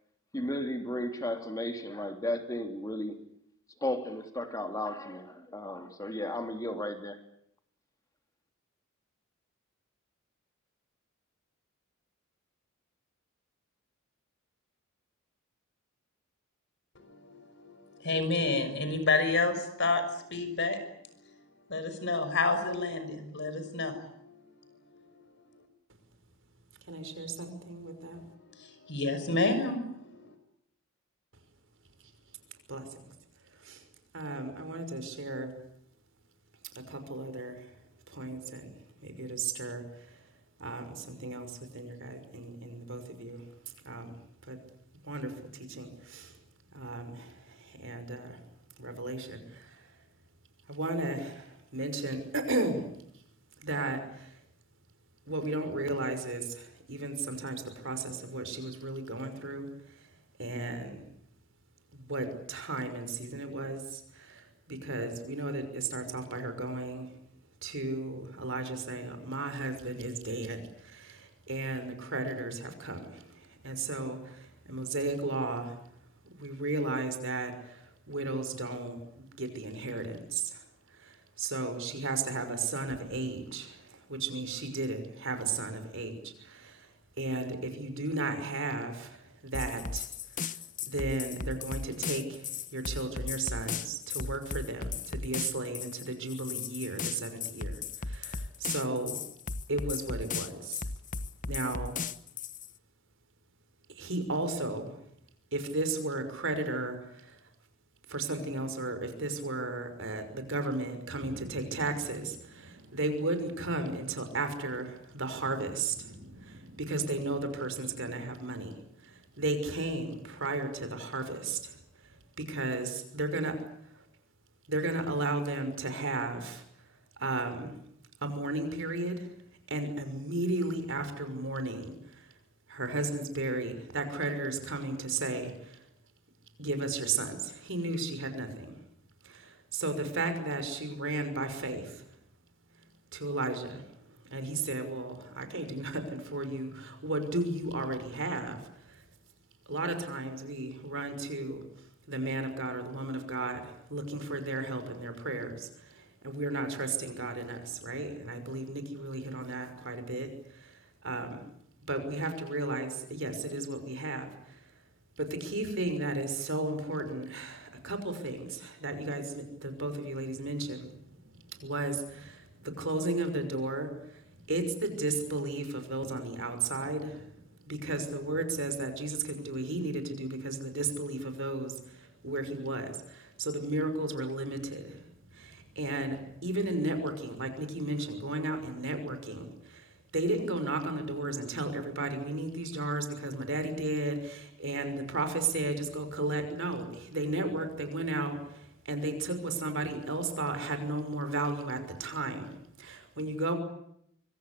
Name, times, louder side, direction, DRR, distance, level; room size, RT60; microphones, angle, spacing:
voice 1, 0.3-3.2 3.8-7.2, left 1 dB, 15° left, 7 dB, 3.0 m, -34 dB
voice 2, 17.0-20.8 21.7-24.3 24.9-25.0 28.2-28.3 28.6-30.3, left 3 dB, 60° left, 10 dB, 5.9 m, -30 dB
voice 3, 26.9-28.2 32.7-33.0 33.5-33.8 34.1-35.5 36.9-37.8 38.1-40.2 40.6-43.4 43.8-44.2 44.5-44.6 45.0-46.4 46.7-48.4 48.8-49.9 50.7-52.9 53.6-54.4 55.3-60.1 60.4-61.0 61.9-67.1 67.6-75.8 76.4-80.6 80.9-86.9 87.2-90.1 90.9-99.2 99.7-100.8 101.5-102.0 104.0-104.9 105.5-107.4 108.1-122.2 122.5-123.6 123.9-124.0 124.7-126.6 127.2-127.7 128.2-129.3 129.7-132.3 132.7-135.8 136.6-138.7 139.2-142.1 143.1-143.8 144.3-149.0 149.7-151.6 152.1-161.4 161.9-164.7 165.2-174.2 174.5-177.4 177.7-203.5, right 2 dB, 65° right, 8 dB, 5.9 m, -34 dB
sound 1, 89.5-102.7, left 5 dB, 40° left, 1.1 m, -36 dB
25.5 x 24.0 x 8.4 m, 0.72 s
head